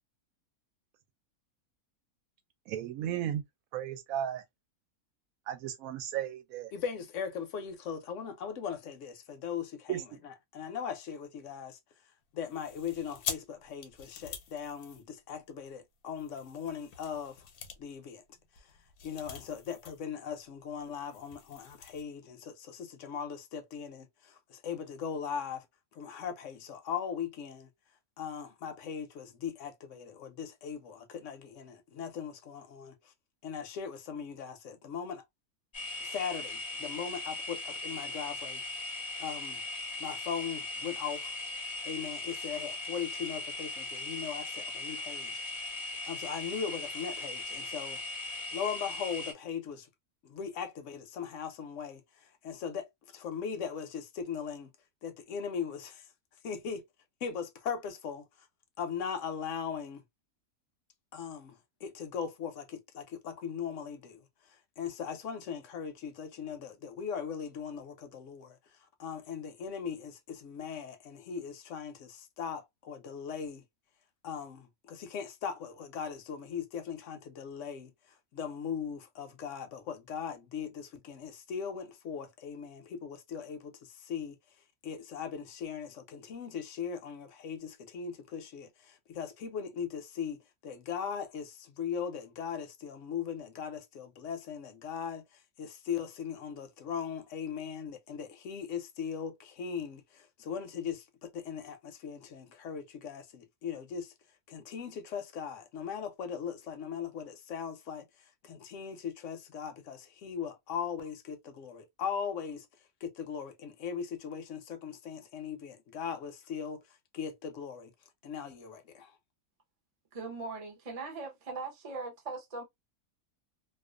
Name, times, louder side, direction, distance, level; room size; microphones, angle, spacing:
voice 1, 2.7-3.4 3.7-4.4 5.5-6.7 9.9-10.2, right 10 dB, 75° right, 1.0 m, -35 dB
voice 2, 6.7-11.8 12.3-17.5 17.8-18.2 18.6-18.7 19.0-25.7 25.9-27.7 28.2-33.1 33.4-35.2 36.0-38.6 39.2-39.6 40.0-41.3 41.8-45.4 46.1-48.0 48.5-49.9 50.2-54.7 55.0-56.1 56.4-56.8 57.2-58.2 58.8-60.0 61.1-68.6 69.0-73.6 74.2-77.9 78.3-84.4 84.8-104.1 104.5-108.1 108.4-112.7 113.0-116.8 117.1-117.9 118.2-119.2, left 7 dB, 65° left, 0.9 m, -39 dB
Tape Measure, 12.5-15.6 16.1-20.0 20.3-20.4 20.8-22.0, left 8 dB, 85° left, 1.1 m, -45 dB
sound 1, 35.7-49.3, left 2 dB, 40° left, 0.6 m, -39 dB
voice 3, 120.1-122.6, right 3 dB, 40° right, 0.5 m, -40 dB
2.4 x 2.3 x 2.3 m
omnidirectional pair, 1.6 m